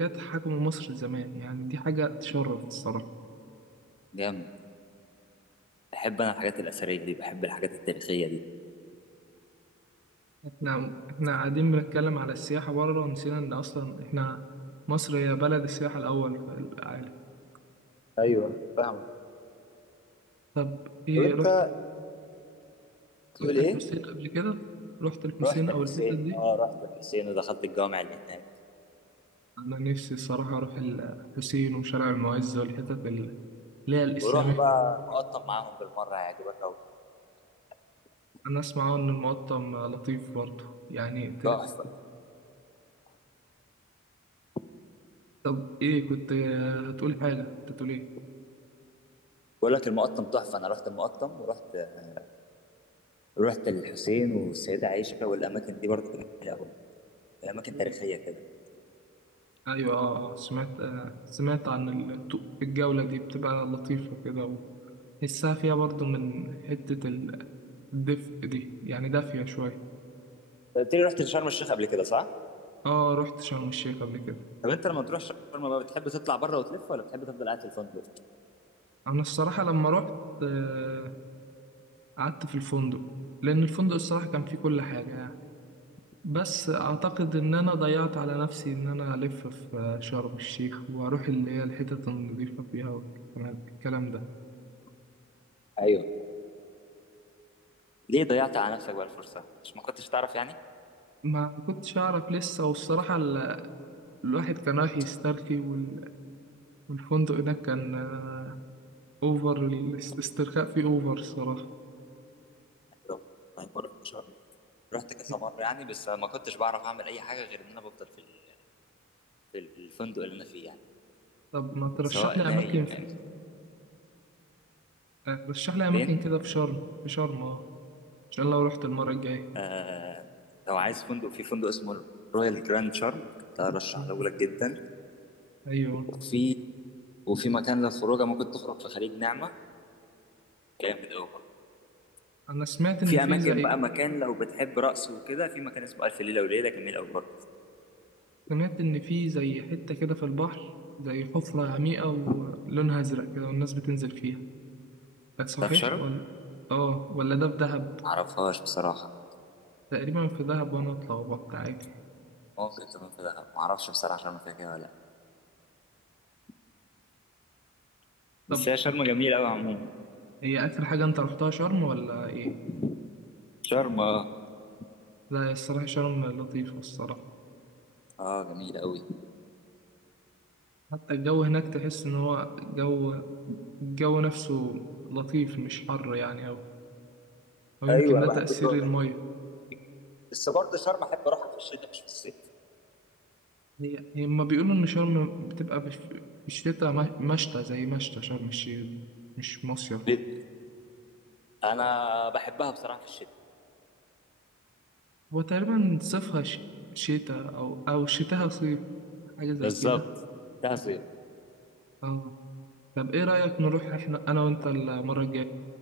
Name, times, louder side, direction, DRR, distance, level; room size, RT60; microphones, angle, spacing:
voice 1, 0.0-3.0 10.4-14.4 14.9-17.1 20.5-20.8 21.1-21.5 23.6-24.6 25.0-26.4 29.6-33.3 33.9-34.6 38.4-41.6 45.4-48.0 57.7-57.9 59.7-64.6 65.2-67.4 67.9-69.8 72.8-74.4 79.1-80.0 80.4-81.1 82.2-83.0 83.4-85.3 86.2-93.1 93.4-94.2 101.2-103.6 104.2-106.1 106.9-108.6 109.2-111.6 121.5-122.9 125.3-127.6 128.3-129.4 134.0-134.1 135.6-136.0 142.5-143.7 148.5-150.7 151.0-154.4 155.4-156.2 156.7-158.0 159.9-161.8 168.5-168.7 170.4-172.5 175.3-177.2 180.9-184.8 185.1-186.6 187.8-189.1 193.8-196.2 196.5-198.9 199.4-200.0 205.3-206.6 207.0-208.8 209.4-210.0 212.0-212.3 213.0-215.4, right 3 dB, 65° right, 13 dB, 0.9 m, -29 dB
voice 2, 4.1-4.5 5.9-8.4 18.2-19.1 21.2-21.7 23.4-23.8 25.4-25.6 26.0-28.4 34.2-36.7 41.4-41.9 49.6-52.2 53.4-56.7 57.4-58.4 70.7-72.3 74.6-78.0 95.8-96.1 98.1-99.4 99.8-100.5 113.0-113.2 113.6-113.7 114.1-114.2 114.9-117.9 119.5-120.8 122.1-123.0 125.9-126.2 129.5-130.3 130.7-132.0 132.3-133.2 133.6-134.8 136.2-136.5 137.3-139.5 140.8-141.3 143.1-147.2 152.3-152.4 155.6-156.0 158.0-159.1 162.6-164.9 168.5-169.9 172.4-173.0 173.6-174.3 178.2-179.0 187.9-188.8 190.3-191.8 192.1-192.3 200.1-200.2 201.6-203.3 209.6-210.0 210.6-211.1, left 3 dB, 25° left, 15 dB, 0.6 m, -29 dB
28.5 x 21.5 x 5.1 m, 2.9 s
head